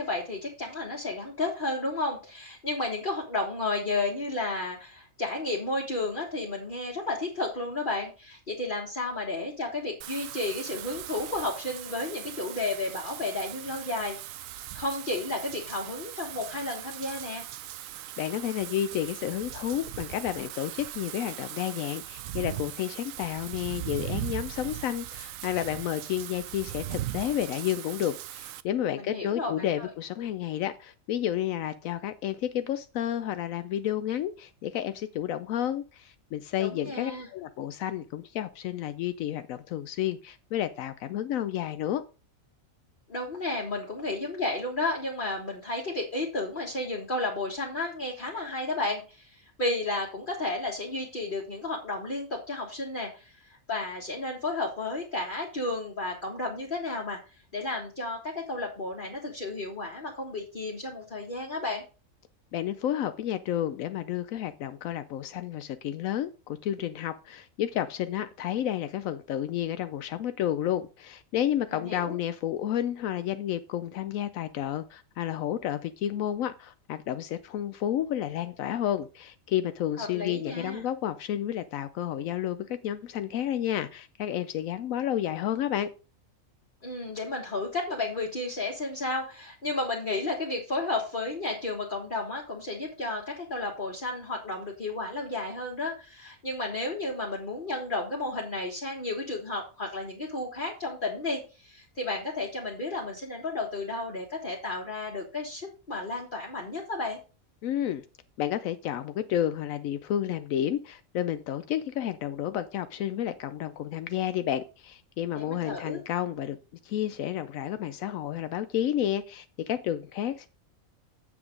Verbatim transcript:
vậy thì chắc chắn là nó sẽ gắn kết hơn, đúng hông? Nhưng mà những cái hoạt động ngoài giờ như là trải nghiệm môi trường á, thì mình nghe rất là thiết thực luôn đó bạn. Vậy thì làm sao mà để cho cái việc duy trì cái sự hứng thú của học sinh với những cái chủ đề về bảo vệ đại dương lâu dài, không chỉ là cái việc hào hứng trong một hai lần tham gia nè? Bạn có thể là duy trì cái sự hứng thú bằng cách là bạn tổ chức nhiều cái hoạt động đa dạng như là cuộc thi sáng tạo nè, dự án nhóm sống xanh hay là bạn mời chuyên gia chia sẻ thực tế về đại dương cũng được. Nếu mà bạn Mình kết hiểu nối rồi chủ bạn đề với ơi. cuộc sống hàng ngày đó, ví dụ như là cho các em thiết kế poster hoặc là làm video ngắn để các em sẽ chủ động hơn. Mình xây Đúng dựng các cái nha. câu lạc bộ xanh cũng giúp cho học sinh là duy trì hoạt động thường xuyên với lại tạo cảm hứng lâu dài nữa. Đúng nè, mình cũng nghĩ giống vậy luôn đó, nhưng mà mình thấy cái việc ý tưởng mà xây dựng câu lạc bộ xanh á, nghe khá là hay đó bạn. Vì là cũng có thể là sẽ duy trì được những cái hoạt động liên tục cho học sinh nè, và sẽ nên phối hợp với cả trường và cộng đồng như thế nào mà để làm cho các cái câu lạc bộ này nó thực sự hiệu quả mà không bị chìm sau một thời gian á bạn. Bạn nên phối hợp với nhà trường để mà đưa cái hoạt động câu lạc bộ xanh vào sự kiện lớn của chương trình học, giúp cho học sinh á, thấy đây là cái phần tự nhiên ở trong cuộc sống ở trường luôn. Nếu như mà Mình cộng đồng hiểu. nè, phụ huynh hoặc là doanh nghiệp cùng tham gia tài trợ hoặc là hỗ trợ về chuyên môn á, hoạt động sẽ phong phú với lại lan tỏa hơn. Khi mà thường Hợp xuyên ghi lý nhận cái đóng nha. góp của học sinh với lại tạo cơ hội giao lưu với các nhóm xanh khác đó nha, các em sẽ gắn bó lâu dài hơn á bạn. Ừm, để mình thử cách mà bạn vừa chia sẻ xem sao. Nhưng mà mình nghĩ là cái việc phối hợp với nhà trường và cộng đồng á, cũng sẽ giúp cho các cái câu lạc bộ xanh hoạt động được hiệu quả lâu dài hơn đó. Nhưng mà nếu như mà mình muốn nhân rộng cái mô hình này sang nhiều cái trường học hoặc là những cái khu khác trong tỉnh đi, thì bạn có thể cho mình biết là mình sẽ nên bắt đầu từ đâu để có thể tạo ra được cái sức mà lan tỏa mạnh nhất á bạn? Ừm, bạn có thể chọn một cái trường hoặc là địa phương làm điểm, rồi mình tổ chức những cái hoạt động nổi bật cho học sinh với lại cộng đồng cùng tham gia đi bạn. Khi mà Để mô mình hình thành thử. công và được chia sẻ rộng rãi qua mạng xã hội hay là báo chí nè, thì các trường khác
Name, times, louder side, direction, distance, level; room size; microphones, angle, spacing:
voice 1, 0.0-14.2 14.7-17.4 28.9-29.9 36.6-37.3 43.1-61.8 71.7-72.1 80.0-80.8 86.8-107.2 115.3-116.0, left 2 dB, 40° left, 1.6 m, -32 dB
Wind / Rain, 10.0-28.6, right 13 dB, 75° right, 1.0 m, -39 dB
voice 2, 18.2-42.0 62.5-85.9 107.6-108.0 108.4-116.6 116.8-120.5, left 11 dB, 80° left, 1.0 m, -31 dB
7.9 x 6.0 x 5.0 m
omnidirectional pair, 1.4 m